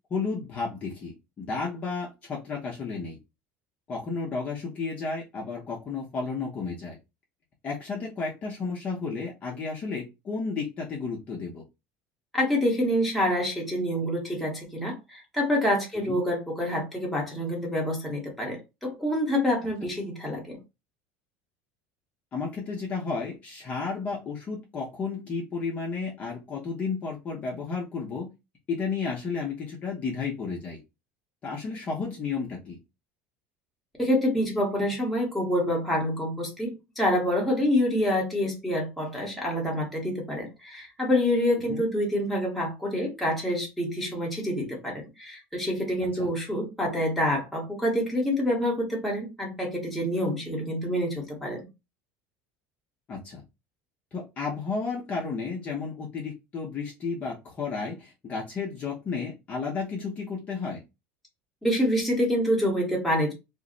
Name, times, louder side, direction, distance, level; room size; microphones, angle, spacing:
voice 1, 0.1-3.2 3.9-7.0 7.6-11.6 16.0-16.2 22.3-28.3 28.7-30.8 31.4-32.8 41.7-41.8 46.2-46.3 53.1-53.4 54.1-60.8, left 4 dB, 25° left, 0.6 m, -32 dB
voice 2, 12.3-20.6 34.0-51.7 61.6-63.3, left 1 dB, ahead, 0.9 m, -27 dB
2.5 x 2.0 x 3.7 m
cardioid pair, 170°, 6 cm